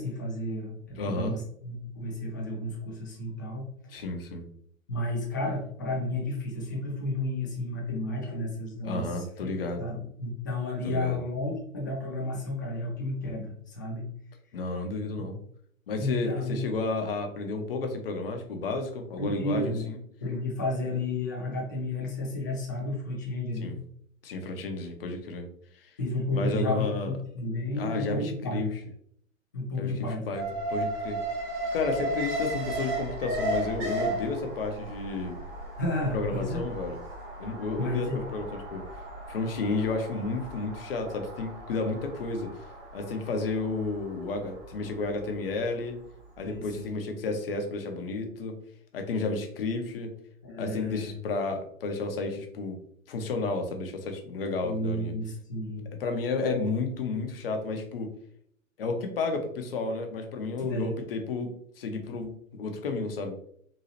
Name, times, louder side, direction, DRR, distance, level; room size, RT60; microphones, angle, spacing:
voice 1, 0.0-4.0 4.9-9.2 9.8-14.1 15.2-15.3 16.0-16.6 19.2-19.9 20.2-23.7 26.0-28.7 29.5-30.3 35.8-36.7 37.8-38.3 46.4-46.7 50.4-51.1 54.6-55.9 60.6-61.1, left 1 dB, 15° left, -2 dB, 0.4 m, -32 dB
voice 2, 1.0-1.4 3.9-4.4 8.8-9.8 10.8-11.2 14.5-15.4 15.9-19.7 23.6-23.8 24.2-25.5 25.7-25.9 26.3-27.2 27.8-28.7 29.8-30.4 30.7-31.2 31.7-35.4 36.1-37.0 37.4-42.7 42.9-45.9 46.4-48.5 48.9-50.1 50.6-52.8 53.1-55.1 56.0-58.1 58.8-63.4, left 3 dB, 45° left, 5 dB, 0.7 m, -32 dB
Alarm, 30.3-46.4 46.8-46.9, right 1 dB, 20° right, 0.6 m, -35 dB
4.0 x 2.7 x 2.8 m, 0.67 s
figure-of-eight pair, 115°, 42 cm